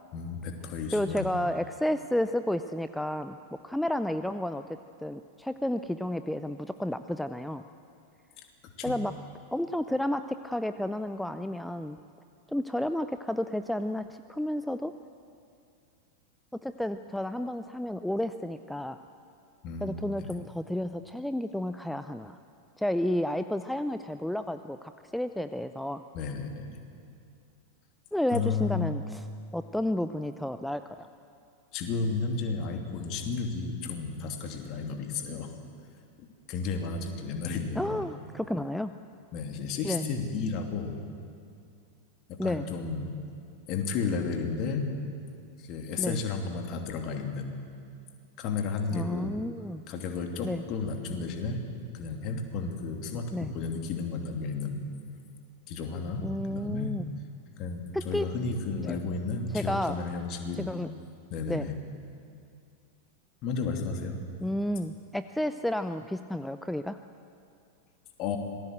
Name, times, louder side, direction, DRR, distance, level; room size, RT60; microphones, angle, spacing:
voice 1, 0.1-1.3 8.8-9.0 19.6-20.3 26.1-26.8 28.3-28.9 31.7-35.5 36.2-38.0 39.3-41.0 42.3-43.1 43.7-44.9 45.6-47.5 48.4-49.3 49.9-51.6 51.9-54.8 55.7-56.9 57.6-60.7 61.3-61.7 63.4-64.2 68.2-68.4, left 4 dB, 40° left, 4 dB, 2.8 m, -33 dB
voice 2, 0.9-7.6 8.8-9.1 9.5-12.0 12.5-14.9 16.5-19.0 19.8-22.4 22.8-26.0 28.1-29.3 29.5-31.1 37.8-38.9 39.8-40.1 42.4-42.7 46.0-46.2 48.9-49.8 50.4-50.6 53.3-53.5 56.2-57.0 57.9-58.3 58.9-59.0 59.5-60.0 60.5-60.9 61.5-61.7 64.4-67.0, left 1 dB, ahead, 11 dB, 0.6 m, -31 dB
26.0 x 19.0 x 7.9 m, 2.4 s
figure-of-eight pair, 90°, 0 cm